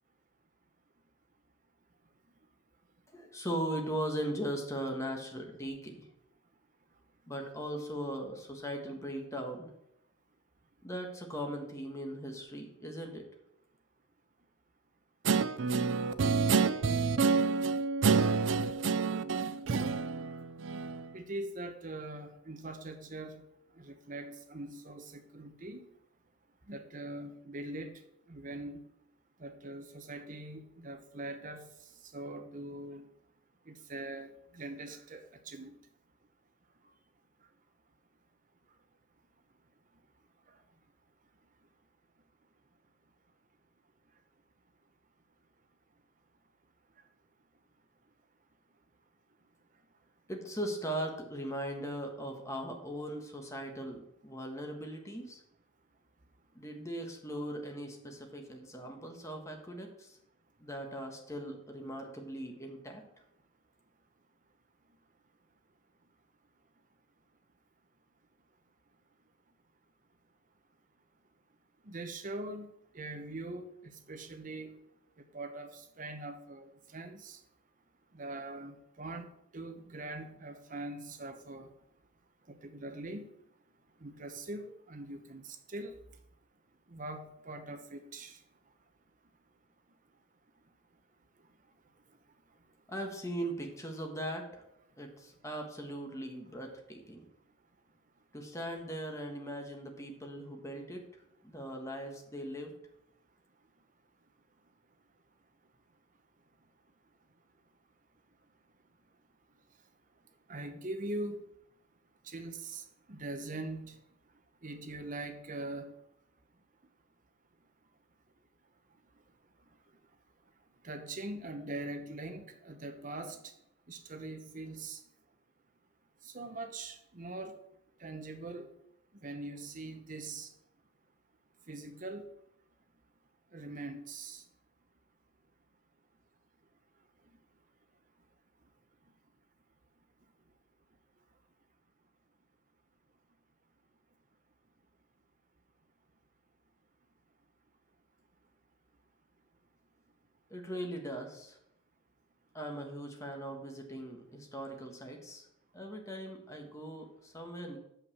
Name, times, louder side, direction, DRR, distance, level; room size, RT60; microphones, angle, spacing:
voice 1, 3.1-6.1 7.3-9.7 10.8-13.3 50.3-55.4 56.5-60.2 60.6-63.0 92.9-94.6 95.0-97.2 98.3-101.0 101.4-102.7 150.5-151.6 152.5-155.5 155.7-157.8, right 1 dB, 15° left, 3 dB, 1.4 m, -39 dB
Guitar, 15.2-21.1, right 4 dB, 65° right, 0.5 m, -28 dB
voice 2, 21.1-23.4 23.8-25.9 26.7-28.0 28.3-28.8 29.4-31.7 32.1-33.1 33.7-35.7 71.8-72.7 72.9-74.8 75.3-77.4 78.1-81.7 82.5-83.3 84.0-85.9 86.9-88.4 110.5-111.4 112.2-112.8 113.1-114.0 114.6-115.9 120.8-123.5 123.9-125.0 126.2-127.5 128.0-128.7 129.2-130.5 131.7-132.2 133.5-134.4, right 2 dB, 40° right, 7 dB, 0.9 m, -42 dB
6.5 x 5.6 x 7.2 m, 0.79 s
head